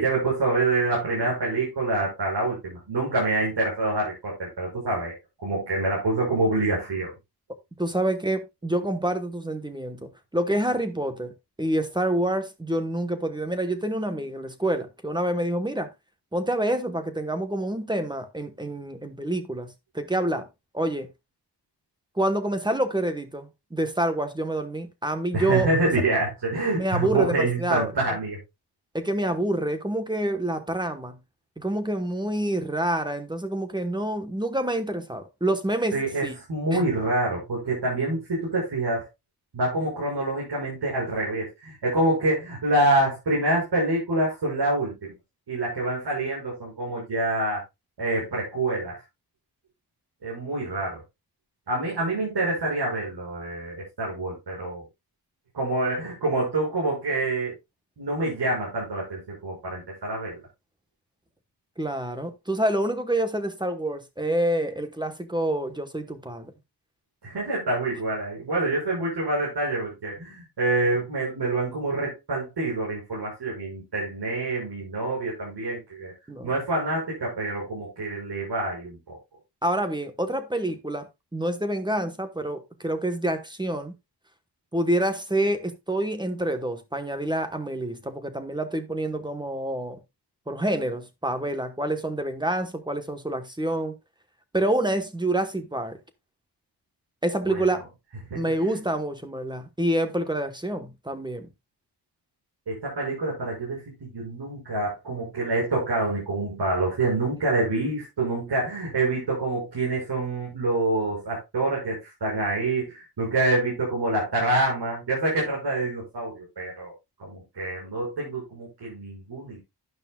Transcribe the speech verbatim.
ella me puso a ver de la primera película hasta la última. Nunca me ha interesado Harry Potter, pero tú sabes, como que me la puso como obligación. Tú sabes que yo comparto tus sentimientos. Lo que es Harry Potter y Star Wars, yo nunca he podido. Mira, yo tenía una amiga en la escuela que una vez me dijo, mira, ponte a ver eso para que tengamos como un tema en, en, en películas. ¿De qué hablar? Oye, cuando comenzaron los créditos de Star Wars, yo me dormí. A mí yo yeah, me aburre demasiado. Es que me aburre, es como que la trama es como que muy rara, entonces como que no, nunca me ha interesado. Los memes sí, sí. Es muy raro, porque también si tú te fijas, va como cronológicamente al revés. Es como que las primeras películas son las últimas, y las que van saliendo son como ya eh, precuelas. Es muy raro. A mí, a mí me interesaría verlo, eh, Star Wars, pero como, como tú, como que no me llama tanto la atención como para empezar a verla. Claro. Tú sabes, lo único que yo sé de Star Wars es el clásico Yo soy tu padre. Está muy bueno ahí. Bueno, yo sé mucho más detalle porque eh, me, me lo han como repartido la información. Internet, mi novia también, que no. no es fanática, pero como que le va ahí un poco. Ahora bien, otra película, no es de venganza, pero creo que es de acción. Pudiera ser, estoy entre dos, para añadirla a mi lista, porque también la estoy poniendo como por géneros, para verla, cuáles son de venganza, cuáles son solo acción. Pero una es Jurassic Park. Esa película bueno. me gusta mucho, ¿verdad? Y es película de acción también. Esta película, para yo decirte, yo nunca como que la he tocado ni con un palo, o sea, nunca la he visto, nunca he visto como quiénes son los actores que están ahí, nunca he visto como la trama. Yo sé que trata de dinosaurios, pero como que no tengo como que ninguna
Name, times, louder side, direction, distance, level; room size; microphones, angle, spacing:
voice 1, 0.0-5.1 5.4-7.1 25.3-28.4 35.9-39.1 39.5-45.1 45.5-47.6 48.0-49.0 50.2-51.0 51.7-54.8 55.5-57.5 58.0-60.4 67.2-76.1 76.4-79.2 97.5-97.6 98.3-98.8 102.7-116.9 117.2-119.6, right 2 dB, 75° right, 6.1 m, -26 dB
voice 2, 7.8-15.9 16.3-20.5 20.7-21.1 22.2-25.7 26.0-26.1 26.8-27.9 28.9-31.2 31.6-36.3 36.7-36.8 61.8-66.5 76.3-76.5 79.6-81.1 81.3-83.9 84.7-90.0 90.5-94.0 94.5-96.0 97.2-97.8 98.3-101.5, right 1 dB, 10° right, 1.2 m, -27 dB
12.0 x 9.6 x 2.4 m
wide cardioid pair, 175°, 40 cm